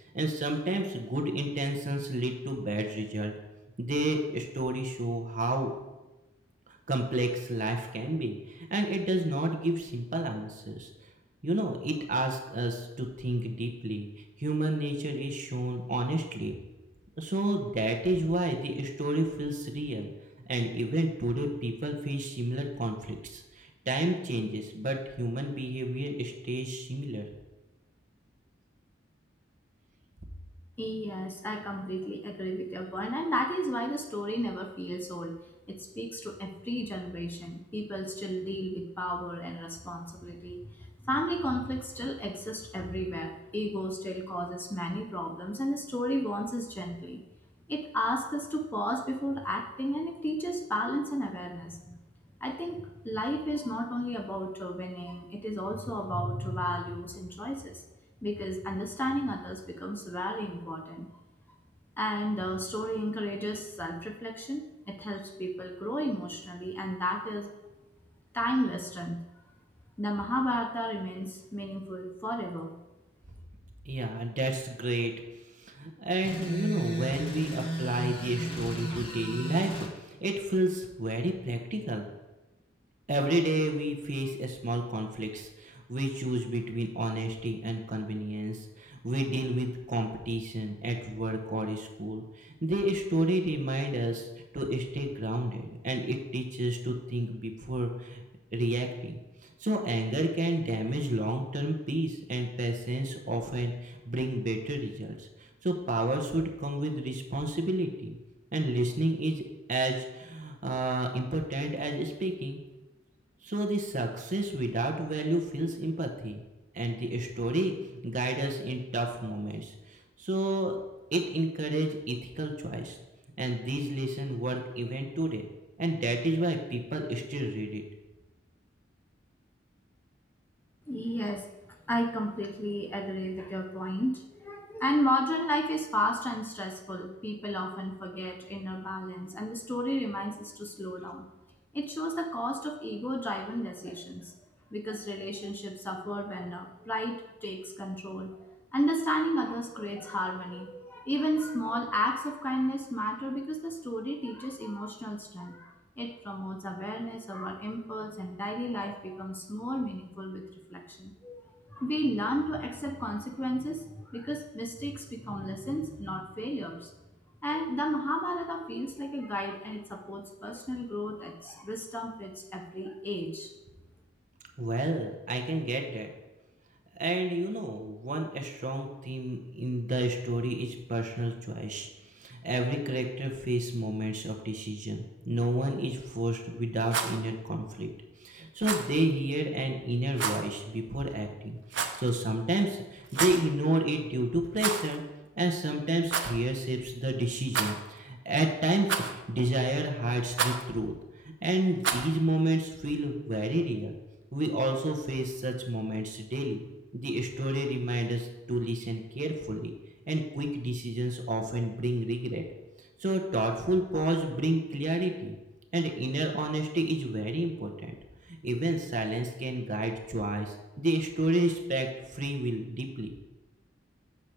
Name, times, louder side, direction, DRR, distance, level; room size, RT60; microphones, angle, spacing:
voice 1, 0.0-3.3 3.8-5.7 6.9-10.9 11.4-14.1 14.4-16.6 17.2-20.1 20.5-27.2 73.8-75.1 75.6-79.8 80.2-82.0 83.1-94.3 94.5-98.2 98.5-108.2 108.5-112.6 113.4-116.4 116.7-120.8 121.1-123.0 123.4-125.5 125.8-127.8 174.6-176.1 176.9-181.9 182.1-187.9 188.2-191.6 192.0-195.0 195.4-200.9 201.2-203.9 204.3-206.6 206.9-209.7 210.1-212.4 213.0-215.4 215.7-217.9 218.3-223.1, right 1 dB, 45° right, 4 dB, 0.9 m, -31 dB
voice 2, 30.8-35.4 35.7-47.2 47.7-52.0 52.4-57.8 58.2-61.1 62.0-67.5 68.3-69.2 70.0-72.7 130.9-141.3 141.7-144.3 144.7-148.4 148.7-160.4 160.7-161.4 161.7-166.9 167.4-173.5, equal, 10° left, 3 dB, 0.6 m, -33 dB
sound 1, 76.2-79.9, right 1 dB, 30° left, 1.2 m, -34 dB
Rattle, 186.8-187.2 188.6-188.9 190.2-190.4 191.7-192.1 193.0-193.5 194.5-195.0 195.2-195.3 196.1-196.3 197.5-198.0 198.9-199.3 200.3-200.6 201.8-202.1, right 6 dB, 90° right, 0.7 m, -30 dB
6.8 x 6.5 x 4.4 m, 1.1 s
head